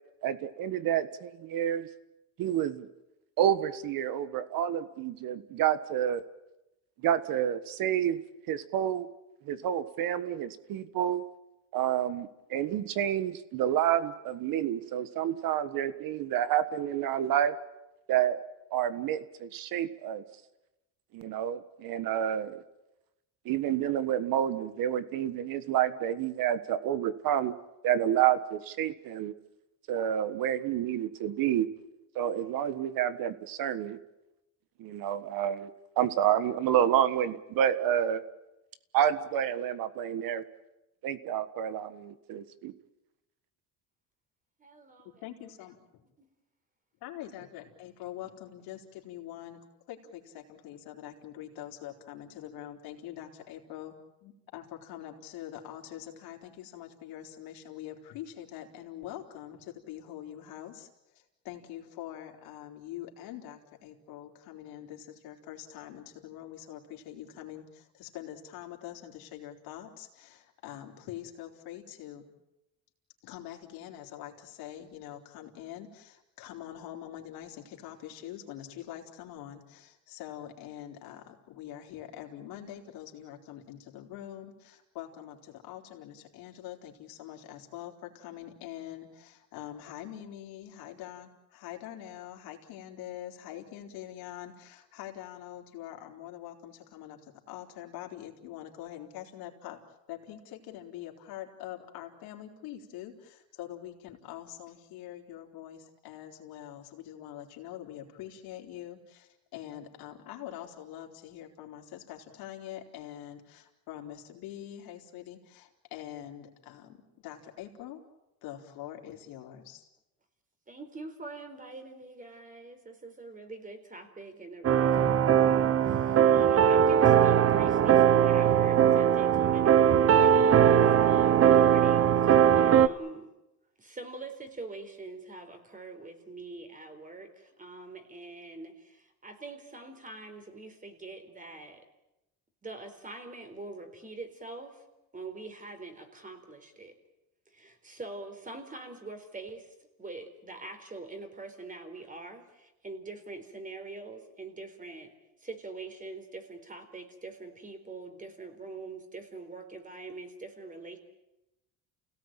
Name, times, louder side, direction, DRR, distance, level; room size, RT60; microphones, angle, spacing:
voice 1, 0.2-1.9 2.4-2.9 3.4-6.2 7.0-8.2 8.5-9.1 9.4-11.2 11.7-17.5 18.1-18.4 18.7-20.2 21.1-22.6 23.4-27.5 27.8-29.3 29.9-31.7 32.1-34.0 34.8-35.7 36.0-38.2 38.9-40.4 41.0-42.7, right 10 dB, 70° right, 13 dB, 1.6 m, -29 dB
voice 2, 44.6-45.2 46.2-46.3 50.3-50.4 120.7-133.3 133.8-141.8 142.6-144.8 145.1-146.9 147.5-155.1 155.4-161.0, right 3 dB, 20° right, 7 dB, 4.2 m, -44 dB
voice 3, 45.2-46.1 47.0-49.6 49.9-53.9 54.2-60.9 61.1-72.3 73.2-99.8 100.1-118.0 118.4-119.9, left 12 dB, 85° left, 2 dB, 3.8 m, -44 dB
Piano Classical Duo, 124.6-132.9, right 9 dB, 40° right, 1.0 m, -21 dB
29.0 x 17.5 x 9.0 m, 0.94 s
cardioid pair, 115°, 36 cm